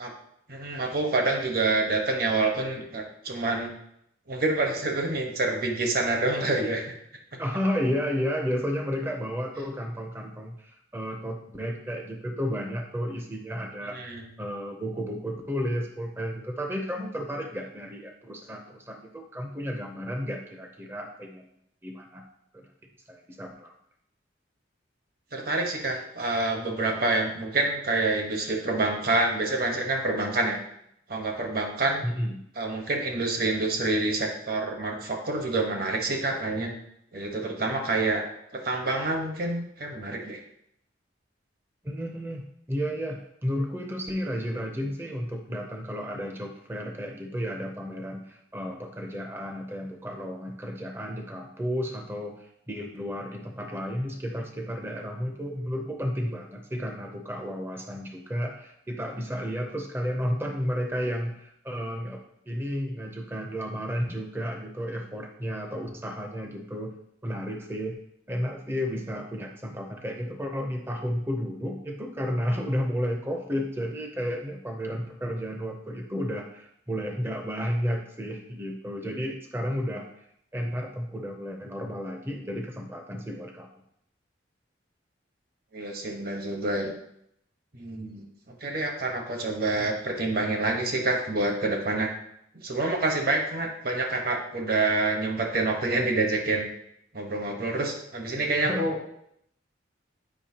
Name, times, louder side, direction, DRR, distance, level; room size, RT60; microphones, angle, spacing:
voice 1, 0.5-3.7 4.3-6.9 13.9-14.2 25.3-30.6 31.1-32.0 32.6-36.7 37.1-38.2 38.5-40.4 85.7-86.9 87.7-92.1 92.5-96.7 97.1-99.0, right 2 dB, 50° right, 2 dB, 1.1 m, -27 dB
voice 2, 7.4-14.0 14.4-21.4 21.8-22.3 22.5-22.7 23.1-23.7 32.0-32.4 41.8-66.9 67.2-68.0 68.3-80.3 80.5-83.7 98.6-98.9, equal, 10° right, 3 dB, 0.6 m, -32 dB
8.7 x 5.4 x 2.8 m, 0.73 s
head